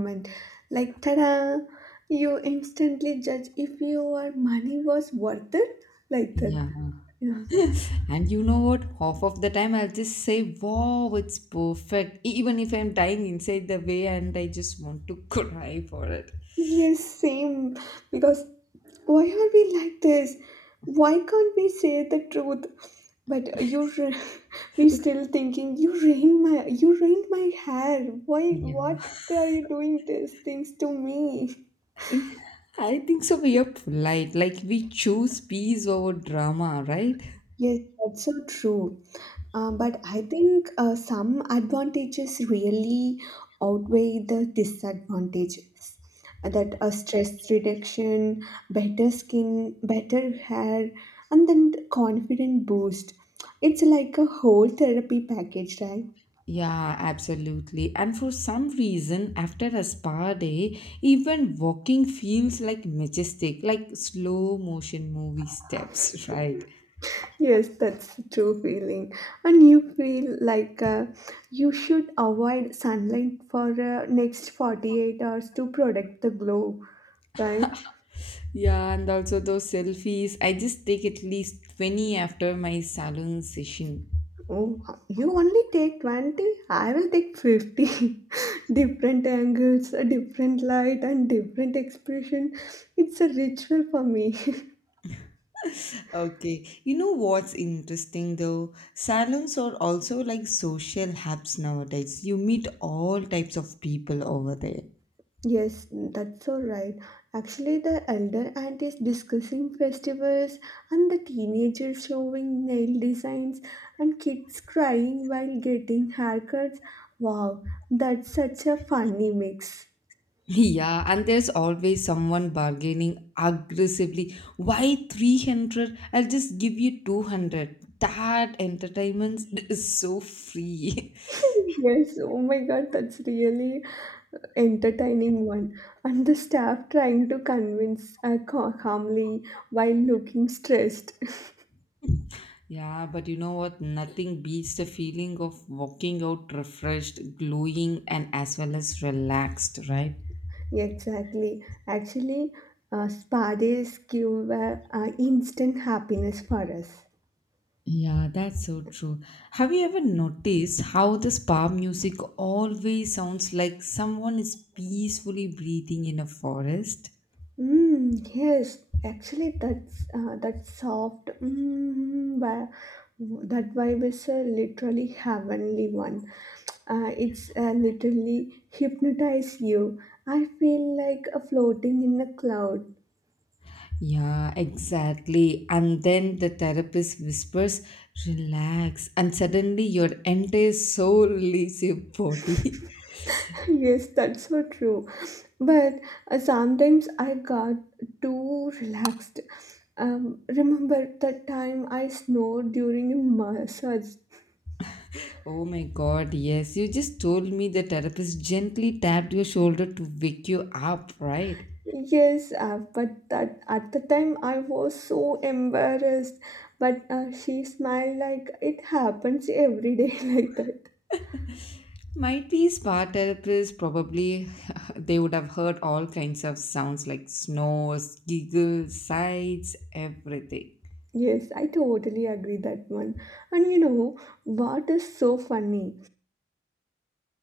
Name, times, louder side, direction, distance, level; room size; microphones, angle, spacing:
voice 1, 0.0-5.7 6.1-6.6 7.2-7.5 16.6-18.5 19.0-22.9 23.3-29.0 29.3-31.5 32.0-32.2 37.6-45.6 46.4-53.0 53.4-56.1 65.5-66.1 66.5-66.7 67.0-76.9 77.4-77.7 84.5-94.6 96.1-96.2 105.4-114.4 114.7-117.6 117.9-119.8 131.3-134.2 134.6-141.5 150.7-152.7 152.9-156.9 167.6-168.7 169.0-169.8 170.1-178.4 178.7-182.8 192.3-192.6 193.3-197.8 198.2-199.2 199.5-204.0 211.4-211.6 211.9-220.7 231.1-236.1, right 1 dB, 20° right, 0.9 m, -25 dB
voice 2, 6.4-6.9 7.5-11.2 11.5-16.2 23.5-23.7 28.5-29.4 32.0-37.4 56.5-66.6 77.3-81.5 81.8-84.0 95.0-95.3 95.5-104.8 120.5-127.7 128.0-131.4 142.0-150.1 157.9-166.9 183.7-193.5 204.8-211.6 221.1-221.8 222.2-230.6, left 2 dB, 30° left, 0.8 m, -27 dB
11.5 x 9.1 x 6.0 m
head